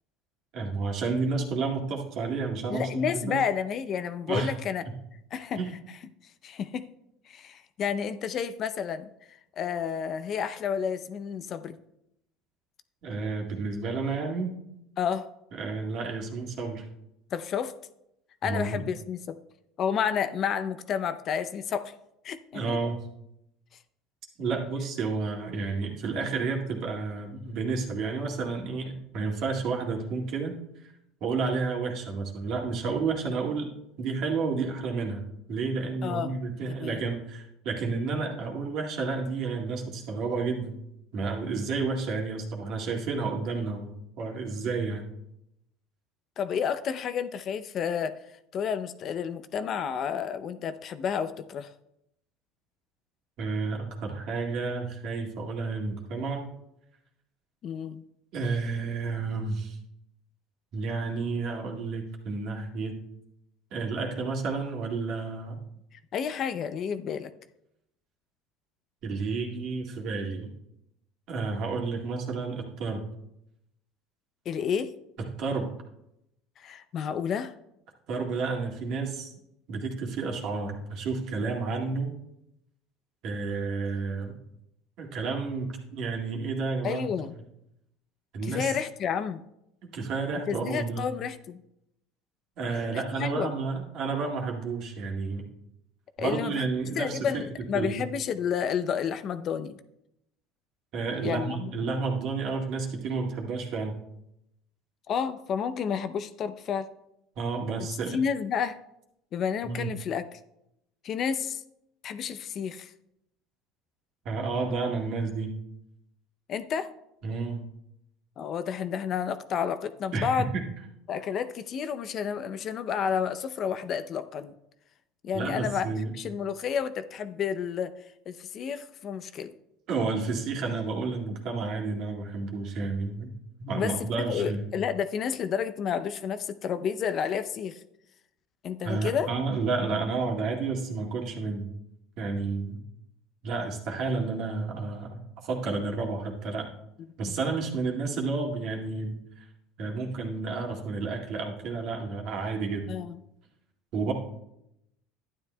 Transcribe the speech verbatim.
يعني ما هو عشان دي الناس كلها متفقة عليها، مش أنا لا، أصلا الناس بقى، بحبها. انا مالي، انا بقول لك انا. يعني انت شايف مثلا آه هي احلى ولا ياسمين صبري؟ آه بالنسبة لنا يعني. اه. آه لا، ياسمين صبري. طب شفت، انا بحب اه. ياسمين صبري، هو معنى مع المجتمع بتاع ياسمين صبري. آه. لا بص، هو يعني في الآخر هي بتبقى بنسب، يعني مثلا إيه، ما ينفعش واحدة تكون كده وأقول عليها وحشة مثلا. لا مش هقول وحشة، أنا هقول دي حلوة ودي أحلى منها. ليه؟ لأن هما اه الاتنين. تمام. لكن لكن إن أنا أقول وحشة، لا دي يعني الناس هتستغربها جدا. ما إزاي وحشة يعني يا اسطى؟ ما إحنا شايفينها قدامنا. إزاي يعني؟ طب ايه اكتر حاجة انت خايف آه، تقولها للمست- للمجتمع آه، وانت بتحبها او بتكرهها؟ آه، أكتر حاجة خايف أقولها للمجتمع، مم. آه، يعني أقول لك من ناحية الأكل مثلا، ولا اي حاجة اللي في بالك. اللي يجي في بالي. آه، هقول لك مثلا الطرب. الايه؟ الطرب. معقولة؟ الطرب ده أنا في ناس بتكتب فيه أشعار، بشوف كلام عنه. آه، كلام يعني إيه ده يا جماعة؟ ايوه، كفاية الناس ريحته يا عم، كفاية ريحته، أه تزهق والله. تقاوم ريحته. آه ريحته لا، أنا بقى حلوة. ما أنا بقى ما أحبوش يعني. اللي برضه ما يعني بيحبوش نفس تقريبا فكرة ما ال- بيحبش ال- الض- اللحمة الضاني. آه، اللحمة يعني اللحمة الضاني. أه في ناس كتير ما بتحبهاش فعلا. اه، فممكن ما يحبوش الطرب فعلا. أه بس. بس في ناس بقى، بما اننا بنتكلم في الاكل، في ناس ما بتحبش الفسيخ. أه آه، ده أنا الناس دي. انت؟ مم. آه، واضح ان احنا هنقطع علاقتنا ببعض في اكلات كتير، ومش هن... مش هنبقى على سفرة واحدة اطلاقا. لا يعني انا بس، ما بحبش الملوخية وانت بتحب ال- الفسيخ، فمشكلة. هو الفسيخ أنا بقول للمجتمع عادي إن أنا ما بحبوش يعني. ما ما بس في أقدرش ناس، يعني. لا ده في ناس لدرجة ما يقعدوش في نفس الترابيزة اللي عليها فسيخ. انت من آه, كده؟ آه لا لا، أنا أقعد عادي بس ما أكلش منه يعني. لا استحالة إن أنا آه أفكر أجربه حتى، لا. بس أنا مش من الناس اللي هو يعني ممكن أعرف من الأكل أو كده. لا لا، عادي جدا. اه. وبرضه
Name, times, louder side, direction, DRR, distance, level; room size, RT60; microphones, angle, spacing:
voice 1, 0.5-3.4 4.3-4.5 4.8-4.9 5.6-5.7 13.0-14.5 15.5-16.8 18.4-18.9 22.5-23.0 24.4-30.6 31.2-33.7 34.0-35.2 35.5-40.8 41.1-43.9 44.2-45.1 53.4-56.5 58.3-59.8 60.7-62.9 63.7-65.6 69.0-70.5 71.3-73.0 75.4-75.7 78.1-79.3 79.7-82.1 83.2-84.3 85.0-87.1 88.3-88.8 89.8-91.1 92.6-95.4 96.2-98.0 100.9-103.9 107.4-108.2 109.6-109.9 114.3-115.5 117.2-117.6 120.1-120.6 125.3-126.1 129.9-133.3 133.6-134.7 138.8-141.7 142.2-142.8 143.4-146.7 147.2-149.4 149.8-152.9 153.9-154.1, right 4 dB, 60° right, 0 dB, 2.0 m, -31 dB
voice 2, 2.7-4.8 5.3-5.6 6.4-6.8 7.3-9.1 9.6-11.8 15.0-15.3 17.3-17.7 18.4-19.4 19.8-21.9 22.2-22.8 36.0-36.3 36.7-37.0 46.4-48.2 48.5-51.7 57.6-58.0 66.1-67.3 74.5-74.9 76.6-77.5 86.8-87.3 88.4-89.4 90.5-91.6 93.2-93.5 96.2-96.7 97.0-99.8 101.2-101.7 105.1-106.9 108.1-108.8 109.3-110.4 111.0-111.6 112.0-112.9 116.5-116.9 118.4-120.5 121.1-124.5 125.2-125.9 126.1-127.9 128.3-129.5 133.7-137.8 138.6-139.3 147.2-147.3 152.9-153.2, left 7 dB, 45° left, 11 dB, 0.5 m, -30 dB
12.0 x 9.4 x 2.2 m, 0.81 s
supercardioid pair, 105°, 0 cm